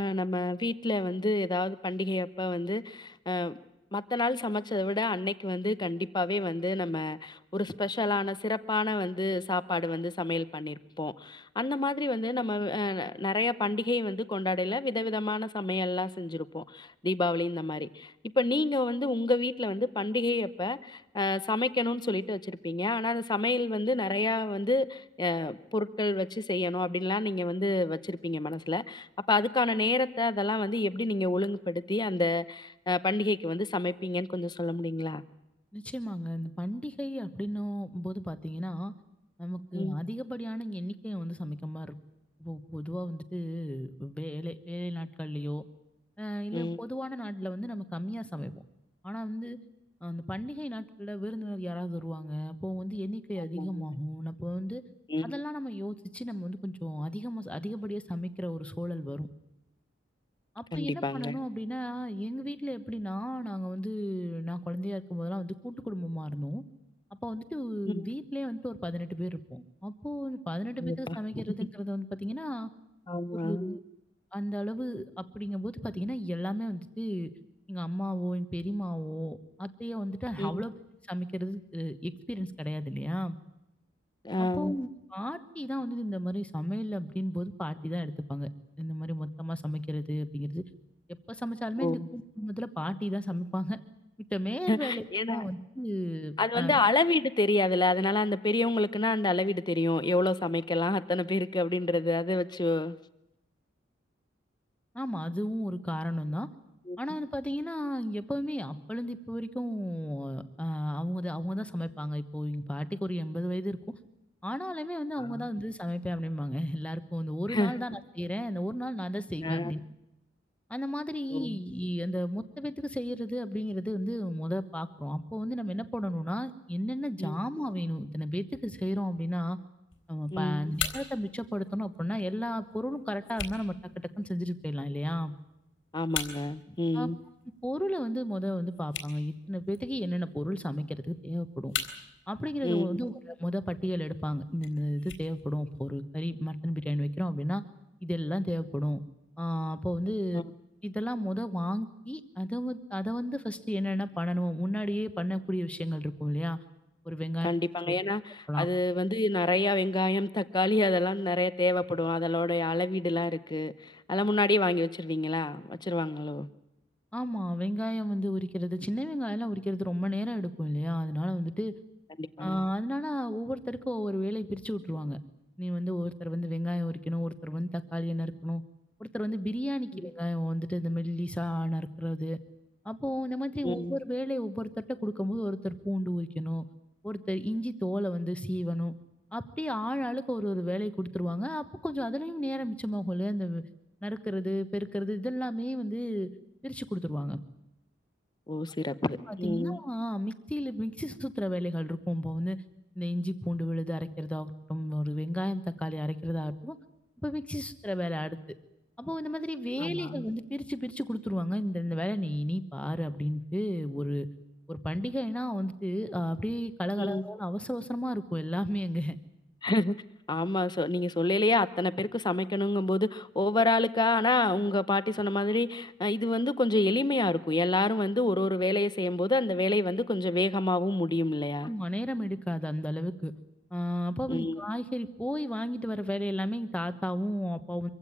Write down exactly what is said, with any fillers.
அ நம்ம வீட்ல வந்து ஏதாவது பண்டிகை அப்ப வந்து அ மத்த நாள் சமைச்சத விட அன்னைக்கு வந்து கண்டிப்பாவே வந்து நம்ம ஒரு ஸ்பெஷலான சிறப்பான வந்து சாப்பாடு வந்து சமையல் பண்ணியிருப்போம். அந்த மாதிரி வந்து நம்ம அ நெறைய பண்டிகை வந்து கொண்டாடையில விதவிதமான சமையல்லாம் செஞ்சிருப்போம். தீபாவளி இந்த மாரி. இப்ப நீங்க வந்து உங்க வீட்ல வந்து பண்டிகை அப்ப அ சமைக்கணும்னு சொல்லிட்டு வச்சிருப்பீங்க. ஆனா அந்த சமையல் வந்து நெறையா வந்து அ பொருட்கள் வச்சு செய்யணும் அப்டின்லாம் நீங்க வந்து வச்சிருப்பீங்க மனசுல. அப்ப அதுக்கான நேரத்த அதெல்லாம் வந்து எப்படி நீங்க ஒழுங்குபடுத்தி அந்த அ பண்டிகைக்கு வந்து சமைப்பீங்கன்னு கொஞ்சம் சொல்ல முடியுங்களா? நிச்சயமாங்க. இந்த பண்டிகை அப்படின்னும்போது பார்த்தீங்கன்னா, நமக்கு ம். அதிகப்படியான எண்ணிக்கைய வந்து சமைக்கிற மாரி இருக்கும். இப்போ பொதுவா வந்துட்டு வேலை வேலை நாட்கள்லயோ, அ இல்ல ம். பொதுவான நாட்ல வந்து நம்ம கம்மியா சமைப்போம். ஆனா வந்து அந்த பண்டிகை நாட்கள்ல விருந்தினர் யாராவது வருவாங்க. அப்போ வந்து எண்ணிக்கை ஆமாங்க. அதிகமாகும். அப்போ வந்து ம். அதெல்லாம் நம்ம யோசிச்சு நம்ம வந்து கொஞ்சம் அதிகமா அதிகப்படியா சமைக்கிற ஒரு சூழல் வரும். அப்ப என்ன கண்டிப்பாங்க. பண்ணணும் அப்டின்னா, எங்க வீட்ல எப்டின்னா, நாங்க வந்து நான் குழந்தையா இருக்கும்போதெல்லாம் வந்து கூட்டு குடும்பமா இருந்தோம். அப்ப வந்துட்டு ம். வீட்லயே வந்துட்டு ஒரு பதினெட்டு பேர் இருப்போம். அப்போ பதினெட்டு பேத்துக்கு கண்டிப்பா. சமைக்கிறதுங்கிறது வந்து பார்த்தீங்கன்னா, ஆமா. ஒரு அந்த அளவு அப்படிங்கும்போது பார்த்தீங்கன்னா, எல்லாமே வந்துட்டு எங்க அம்மாவோ, எங்க பெரியம்மாவோ, அத்தையோ வந்துட்டு ம். அவ்வளோ பேருக்கு சமைக்கிறது எக்ஸ்பீரியன்ஸ் கிடையாது இல்லையா? ஆ. அப்போ பாட்டி தான் வந்து இந்த மாரி சமையல் அப்படின்போது பாட்டி தான் எடுத்துப்பாங்க. இந்த மாரி மொத்தமா சமைக்கிறது அப்படிங்கிறது. எப்ப சமைச்சாலுமே ஓ! இந்த கூட்டு குடும்பத்தில பாட்டி தான் சமைப்பாங்க. மித்த மேல் ஏன்னா வேலைகள்லாம் வந்து அது அ வந்து அளவீடு தெரியாதுல்ல. அதனால அந்த பெரியவங்களுக்குன்னா அந்த அளவீடு தெரியும். எவ்வளோ சமைக்கலாம் அத்தன பேருக்கு அப்படின்றது. அத வச்சு ஆமா. அதுவும் ஒரு காரணம் தான். ஆனா ம். வந்து பார்த்தீங்கன்னா, எப்பவுமே அப்பலேருந்து இப்போ வரைக்கும் அ அவங்க தான் அவங்க தான் சமைப்பாங்க. இப்போ எங்க பாட்டிக்கு ஒரு எண்பது வயது இருக்கும். ஆனாலுமே வந்து ஆ. அவங்க தான் வந்து சமைப்பேன் அப்படிம்பாங்க. எல்லாருக்கும் இந்த ஒரு நாள் தான் நான் செய்றேன். அந்த ஒரு நாள் நான் தான் செய்வேன் ஆ. அப்படின்னு. அந்த மாதிரி ஓ! அந்த மொத்த பேத்துக்கு செய்யறது அப்படிங்கிறது வந்து மொத பார்க்குறோம். அப்போ வந்து நம்ம என்ன பண்ணணும்னா, என்னென்ன ம். ஜாமான் வேணும்? இத்தன பேத்துக்கு செய்றோம் அப்படின்னா, நம்ம ப ம். நேரத்த மிச்சப்படுத்தணும் அப்படின்னா, எல்லா பொருளும் கரெக்ட்டா இருந்தா நம்ம டக்கு டக்குன்னு செஞ்சுட்டு போயிடலாம் இல்லையா? ஆமாங்க. ம். அப்ப பொருள வந்து மொத வந்து பார்ப்பாங்க. இத்தன பேத்துக்கு என்னென்ன பொருள் சமைக்கிறதுக்கு தேவைப்படும்? அப்படிங்கிறத வந்து ம். ஒரு மொத பட்டியல் எடுப்பாங்க. இந்த இந்த இது தேவைப்படும். இப்போ ஒரு கறி மட்டன் பிரியாணி வைக்கிறோம் அப்படின்னா, இதெல்லாம் தேவைப்படும். ஆ அப்போ வந்து ம். இதெல்லாம் மொத வாங்கி அத வந் அத வந்து ஃபர்ஸ்ட்டு என்னென்ன பண்ணணும்? முன்னாடியே பண்ணக்கூடிய விஷயங்கள் இருக்கும் இல்லையா? ஒரு வெங்காயம் கண்டிப்பாங்க. ஏன்னா, இருக்கலாம். அது வந்து நெறையா வெங்காயம், தக்காளி அதெல்லாம் நெறைய தேவைப்படும். அதலோடைய அளவீடுலாம் இருக்கு. அதெல்லாம் முன்னாடியே வாங்கி வச்சுருவீங்களா? வச்சுருவாங்களோ? ஆமா. வெங்காயம் வந்து உரிக்கிறது, சின்ன வெங்காயம்லாம் உரிக்கிறது ரொம்ப நேரம் எடுக்கும் இல்லையா? அதனால வந்துட்டு ஆ கண்டிப்பாங்க. அதனால ஒவ்வொருத்தருக்கும் ஒவ்வொரு வேலைய பிரிச்சு விட்டுருவாங்க. நீ வந்து ஒருத்தர் வந்து வெங்காயம் உரிக்கணும், ஒருத்தர் வந்து தக்காளிய நறுக்கணும், ஒருத்தர் வந்து பிரியாணிக்கு ம். வெங்காயம் வந்துட்டு இந்த மெல்லிசா நறுக்குறது. அப்போ இந்த மாதிரி ம். ஒவ்வொரு வேலைய ஒவ்வொருத்தர்ட்ட குடுக்கும்போது, ஒருத்தர் பூண்டு உரிக்கணும், ஒருத்தர் இஞ்சி தோல வந்து சீவணும். அப்படி ஆள் ஆளுக்கு ஒரு ஒரு வேலைய குடுத்துருவாங்க. அப்போ கொஞ்சம் அதுலயும் நேரம் மிச்சமாகும் இல்லையா? இந்த நறுக்குறது, பெருக்குறது இதெல்லாமே வந்து பிரிச்சு குடுத்துருவாங்க. ஓ! சிறப்பு. பார்த்தீங்கன்னா, ம். மிக்ஸியில மிக்ஸி சுத்துற வேலைகள் இருக்கும். இப்போ வந்து இந்த இஞ்சி, பூண்டு விழுது அரைக்கிறதாகட்டும், ஒரு வெங்காயம், தக்காளி அரைக்கிறதாகட்டும், இப்ப மிக்ஸி சுத்துற வேலை அடுத்து. அப்போ இந்த மாதிரி ஆமா. வேலைகள் வந்து பிரிச்சு, பிரிச்சு குடுத்துருவாங்க. இந்த இந்த வேலை நீ நீ பாரு அப்படின்ட்டு ஒரு ஒரு பண்டிகைன்னா வந்துட்டு அ அப்படியே ம். கலகலன்னு அவசர அவசரமா இருக்கும் எல்லாமே அங்க. ஆமா. சொ நீங்க சொல்லையிலேயே அத்தன பேருக்கு சமைக்கணுங்கும்போது, ஒவ்வொரு ஆளுக்கா ஆனா உங்க பாட்டி சொன்ன மாதிரி, அ இது வந்து கொஞ்சம் எளிமையா இருக்கும். எல்லாரும் வந்து ஒரு ஒரு வேலைய செய்யும்போது, அந்த வேலை வந்து கொஞ்சம் வேகமாவும் முடியும் இல்லையா? ஆமா நேரம் எடுக்காது அந்த அளவுக்கு. ஆ அப்போ ம். காய்கறி போய் வாங்கிட்டு வர வேலை எல்லாமே எங்க தாத்தாவும், அப்பாவும்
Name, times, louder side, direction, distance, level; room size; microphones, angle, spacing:
voice 1, 0.0-3.6 3.9-35.2 39.7-40.0 46.5-46.8 53.5-54.0 55.1-55.4 60.7-61.4 67.8-68.1 70.8-71.4 73.1-73.8 80.4-80.7 84.2-84.7 91.8-92.1 94.7-95.5 96.4-103.0 106.9-107.0 115.2-115.5 117.5-117.8 119.4-119.7 121.3-121.6 127.2-127.4 130.3-130.6 135.9-137.2 142.6-143.0 150.3-150.4 157.4-166.5 172.2-172.7 183.6-184.0 198.5-199.8 209.8-210.2 217.0-217.3 219.6-219.9 220.3-231.7 234.3-234.6, left 2 dB, 20° left, 0.7 m, -28 dB
voice 2, 35.7-38.9 39.4-42.0 42.4-45.6 46.2-48.6 49.0-49.6 50.0-54.8 55.2-59.3 60.6-66.6 67.2-72.7 73.4-73.8 74.3-77.3 77.7-80.7 81.1-83.4 84.4-88.5 88.8-90.6 91.3-93.8 94.3-96.8 104.9-106.5 107.0-113.8 114.4-119.8 120.7-129.6 130.1-133.7 134.2-135.3 136.9-137.1 137.6-141.7 142.3-147.6 148.0-149.0 149.4-150.4 150.8-156.6 157.0-157.5 157.9-158.0 158.5-158.7 167.1-171.7 172.4-175.2 175.6-178.6 179.0-182.4 182.8-186.7 187.0-188.9 189.3-193.6 194.0-196.3 196.6-197.4 199.3-202.6 203.0-206.8 207.2-208.4 209.0-214.3 214.7-219.2 231.6-233.3 233.7-237.9, equal, 5° left, 1.2 m, -33 dB
sound 1, 129.9-145.9, left 7 dB, 80° left, 3.7 m, -43 dB
24.5 x 16.0 x 9.7 m
head